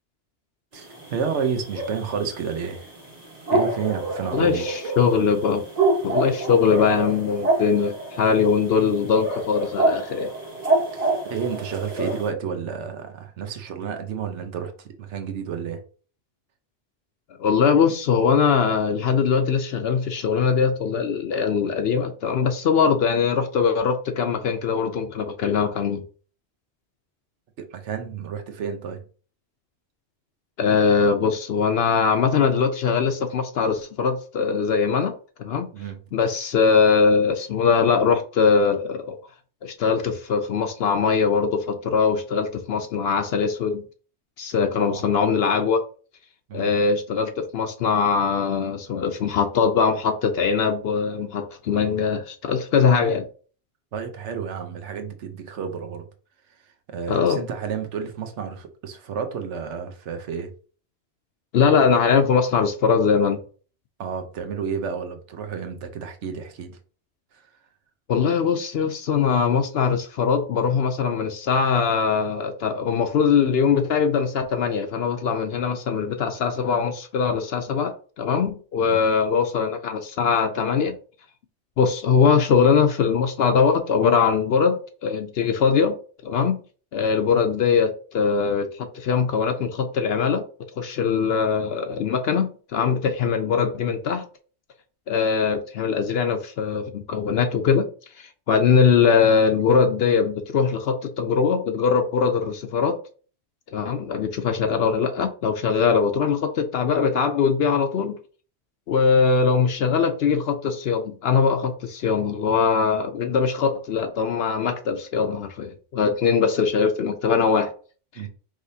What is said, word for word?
ايه يا ريس، مش باين خالص كده ليه؟ ايه فينك وفين والله اراضيك؟ الشغل بقى والله الشغل بقى يا عم، والدنيا حالي وندول ضنك خالص على آخر يعني. ايه انت شغال في ايه دلوقتي؟ ولا نفس الشغلانه القديمه، ولا انت رحت مكان جديد ولا ايه؟ والله بص، هو أنا لحد دلوقتي لسه شغال في الشغلانة ديت والله اللي هي القديمة تمام، بس برضه يعني رحت جربت كام مكان كده، برضه ممكن أبقى أكلمك عنه. مكان رحت فين طيب؟ أه بص، هو أنا عامة أنا دلوقتي شغال لسه في مصنع السفارات، آه، زي ما أنا تمام. مم. بس أه اسمه ده، لأ رحت أه اشتغلت في في مصنع مية برضه فترة، واشتغلت في مصنع عسل أسود، بس كانوا مصنعين من العجوة. مم. آه، اشتغلت في مصنع، آه، اسمه- في محطات بقى، محطة عنب ومحطة مانجا، اشتغلت في كذا حاجة يعني. طيب حلو يا عم، الحاجات دي بتديك خبره برضه. آه بس اه انت حاليا بتقولي في مصنع رف- رسيفرات ولا في, في ايه؟ لا لا، أنا حاليا في مصنع السفارات زي ما أنا. اه بتعملوا ايه بقى، ولا بتروحوا امتى كده؟ احكي لي احكي لي. والله بص يا اسطى، أنا مصنع السفارات بروح مثلا من الساعة تا- المفروض اليوم بتاعي بيبدأ من الساعة تمانية، فأنا بطلع من هنا مثلا من البيت على الساعة سبعة ونص كده، ولا الساعة سبعة تمام، مم. وبوصل هناك على الساعة تمانية. بص، هو شغلنا في المصنع دوت عبارة عن برد، آه، بتيجي فاضية تمام. آه، البرد ديت آه، بتحط فيها مكونات من خط العمالة، بتخش ال- آه، المكنة تمام، بتلحم البرد دي من تحت. آه، بتلحم الأزرع يعني في في مكونات وكده. وبعدين ال- آه، البرد ديت بتروح لخط التجربة، بتجرب برد الرسيفرات تمام، بتشوفها شغالة ولا لأ. لو شغالة بتروح لخط التعبئة، بتعبي وتبيع على طول. ولو مش شغالة بتيجي لخط الصيانة. أنا بقى خط الصيانة اللي هو ده مش خط، لأ ده هما مكتب صيانة حرفيا، اتنين بس اللي شغال في المكتب، أنا واحد.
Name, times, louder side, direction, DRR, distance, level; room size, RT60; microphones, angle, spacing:
sound 1, 0.7-12.3, right 2 dB, 35° right, 1.5 m, -27 dB
voice 1, 0.7-2.9 3.5-4.7 10.9-15.8 27.6-29.0 35.7-36.0 44.8-45.0 46.5-46.7 53.9-56.1 56.9-60.5 64.0-66.8 67.3-67.4 78.8-79.0 118.1-118.3, right 6 dB, 80° right, 6 dB, 1.1 m, -31 dB
voice 2, 4.3-5.6 6.0-10.3 17.4-26.0 30.6-35.1 35.4-35.7 36.1-39.2 39.6-43.8 44.4-45.8 46.5-53.3 57.1-57.4 61.5-63.4 68.1-81.0 81.8-86.0 86.2-86.6 86.9-90.4 90.8-94.2 95.1-97.9 98.2-103.0 103.7-108.2 108.9-117.7, left 6 dB, 65° left, 7 dB, 0.7 m, -21 dB
5.0 x 3.3 x 2.7 m, 0.39 s
omnidirectional pair, 1.2 m